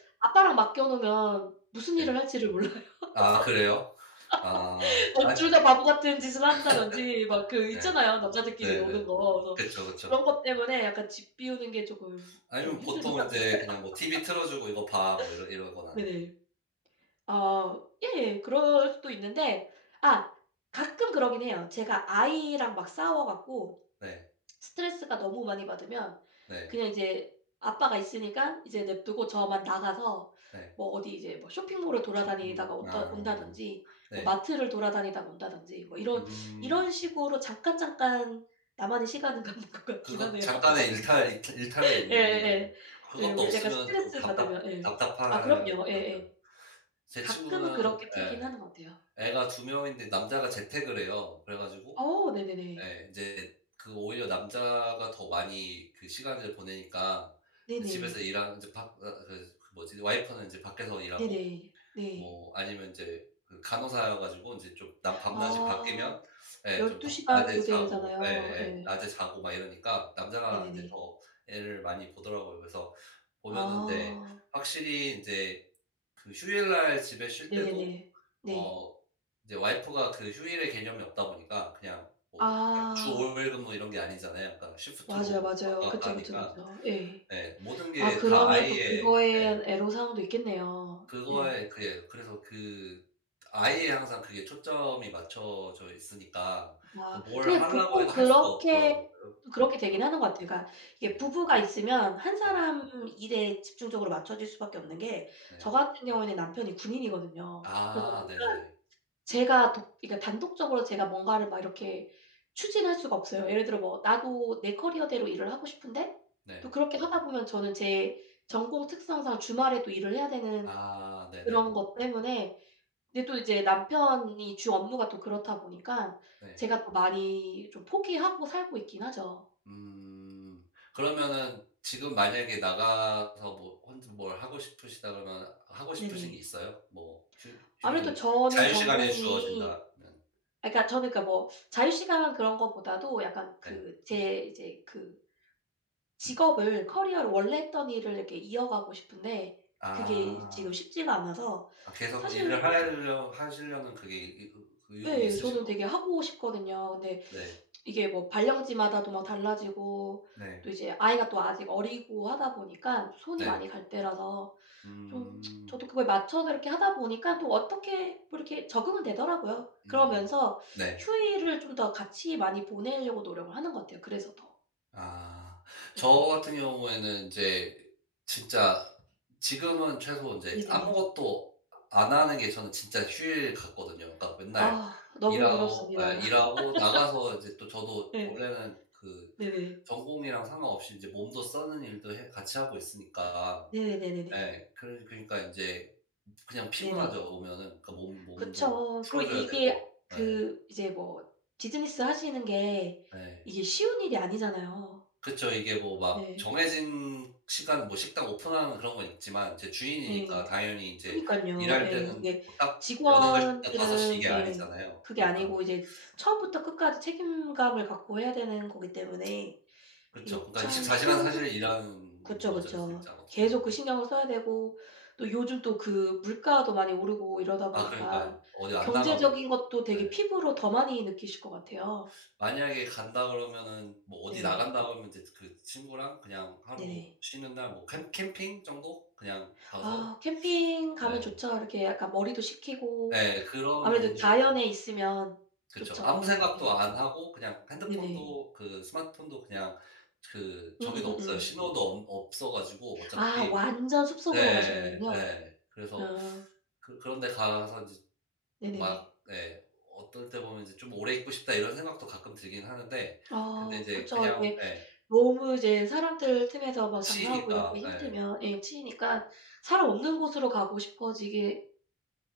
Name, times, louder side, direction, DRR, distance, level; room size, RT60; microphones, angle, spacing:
voice 1, 0.2-2.9 4.3-4.4 4.8-9.6 10.1-12.3 12.6-13.0 15.2-15.3 15.9-16.3 17.3-19.6 20.0-20.2 20.7-23.7 24.8-26.1 26.7-27.3 27.6-30.2 30.8-33.8 34.2-38.4 38.8-40.5 41.8-43.6 43.9-44.8 45.4-46.2 47.2-47.9 48.3-48.9 52.0-52.8 57.7-58.2 61.2-61.7 62.0-62.3 65.3-66.1 66.8-68.9 70.5-70.9 73.5-74.4 77.5-78.0 78.4-78.7 82.4-83.2 85.1-87.2 87.7-88.6 88.9-91.5 96.9-98.9 99.4-107.7 107.9-108.0 108.4-108.6 109.3-109.7 110.0-112.0 112.6-116.1 116.7-118.1 118.5-120.7 121.5-122.5 123.1-126.1 126.6-129.4 136.0-136.4 137.8-139.7 140.7-145.1 146.2-149.5 149.9-151.9 152.2-152.5 155.0-157.6 157.9-160.2 160.6-164.5 165.1-165.4 165.7-170.8 171.1-174.5 180.5-180.9 184.6-186.3 188.1-188.3 189.4-189.7 193.7-194.4 196.8-197.1 198.4-199.7 200.1-201.2 201.6-202.9 203.5-205.0 206.1-206.4 210.1-210.4 211.1-214.6 215.0-219.5 220.3-221.3 222.2-223.0 223.3-228.3 228.8-232.1 234.3-234.6 236.8-237.0 239.6-243.2 243.8-245.3 245.8-246.2 247.9-248.2 250.8-251.5 253.0-255.2 256.0-256.4 258.6-259.0 263.3-264.5 265.1-271.6, right 1 dB, 35° right, 0 dB, 3.4 m, -30 dB
voice 2, 3.1-5.3 6.5-6.8 7.7-7.9 8.6-9.0 9.7-10.1 12.3-16.0 24.0-24.2 26.5-26.7 30.5-30.7 32.4-33.5 34.1-34.3 36.1-36.8 40.0-42.6 43.0-44.3 44.8-45.7 46.6-46.8 47.1-48.5 49.2-51.9 52.8-53.5 53.8-57.3 57.9-59.5 59.8-61.2 62.2-63.2 63.6-66.8 67.3-71.1 71.5-73.2 73.4-74.1 74.5-75.6 76.2-77.9 78.5-78.9 79.5-82.0 82.3-82.5 83.0-85.5 85.8-86.9 87.3-89.6 91.1-93.0 93.5-98.9 99.2-99.3 102.4-102.5 105.5-105.7 107.6-108.6 116.5-116.6 120.6-121.6 126.4-126.6 129.7-137.5 137.8-138.1 138.5-139.8 140.0-140.1 143.6-143.8 149.8-150.6 151.9-156.0 157.3-157.5 160.4-160.6 163.4-163.6 164.8-165.7 169.8-170.0 170.8-170.9 174.9-177.9 178.3-178.9 179.4-181.4 181.9-184.7 185.3-188.7 189.0-189.3 189.9-193.7 194.3-195.8 196.5-198.7 199.1-199.7 200.1-200.4 203.1-203.4 205.2-211.3 211.6-212.2 212.6-212.7 213.1-213.4 213.7-215.0 215.4-215.5 215.8-216.1 220.1-222.7 223.1-223.2 227.7-229.3 229.9-230.0 232.1-238.9 239.2-240.0 241.0-241.3 243.1-244.3 245.7-253.6 254.3-255.5 255.8-256.4 256.9-258.0 258.8-259.0 259.3-259.6 259.8-264.8 267.0-268.1, right 1 dB, 55° right, -1 dB, 5.5 m, -33 dB
7.8 x 6.4 x 6.5 m, 0.38 s
head